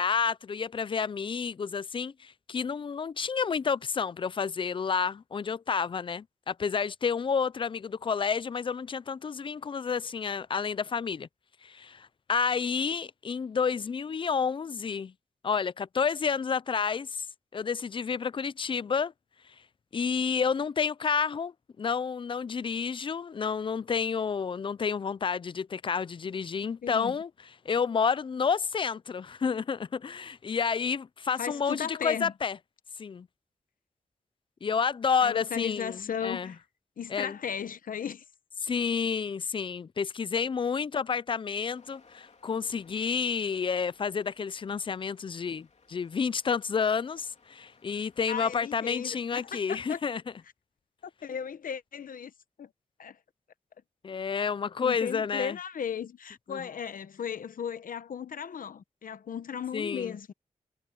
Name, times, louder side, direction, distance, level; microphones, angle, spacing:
voice 1, 0.0-11.3 11.6-15.1 15.4-17.3 17.5-19.1 19.9-27.3 27.7-32.6 33.0-33.3 34.6-36.5 37.1-37.4 38.6-50.2 54.0-55.6 56.5-56.7 59.7-60.2, left 6 dB, 35° left, 0.4 m, -30 dB
voice 2, 26.8-27.2 31.4-32.3 35.2-36.6 37.0-38.2 48.3-50.0 51.0-52.3 52.6-52.7 53.0-53.2 54.8-60.3, left 7 dB, 80° left, 0.9 m, -36 dB
Water in Qawra Malta, 41.6-50.0, left 4 dB, 55° left, 3.2 m, -62 dB
wide cardioid pair, 110°, 14 cm